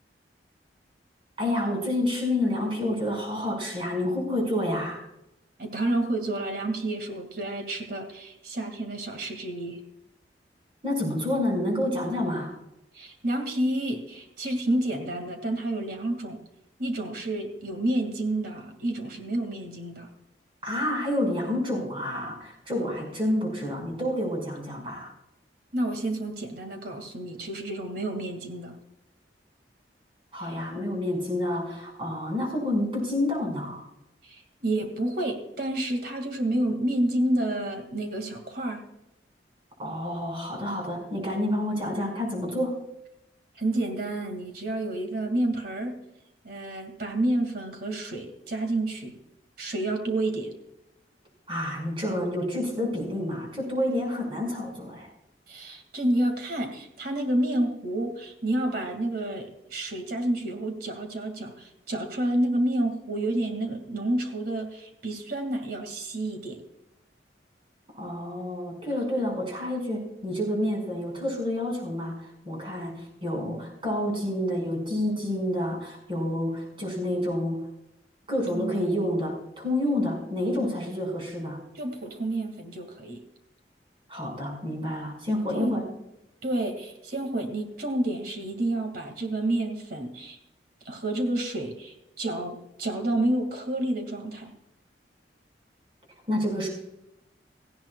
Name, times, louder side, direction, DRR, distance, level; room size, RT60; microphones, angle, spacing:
voice 1, 1.4-5.0 10.8-12.5 20.6-25.1 30.3-33.8 39.8-42.8 51.5-55.1 68.0-77.6 78.3-81.6 84.1-85.8 96.3-96.7, left 1 dB, 30° right, 0 dB, 5.9 m, -29 dB
voice 2, 5.6-9.8 12.9-16.4 16.8-20.1 25.7-28.8 30.4-30.6 34.2-38.8 43.5-46.0 46.4-49.1 49.6-50.5 55.5-66.6 78.4-78.7 81.7-83.2 85.5-85.8 86.4-90.4 90.8-94.5, right 1 dB, 55° right, 5 dB, 2.3 m, -29 dB
18.0 x 15.5 x 2.4 m, 0.85 s
head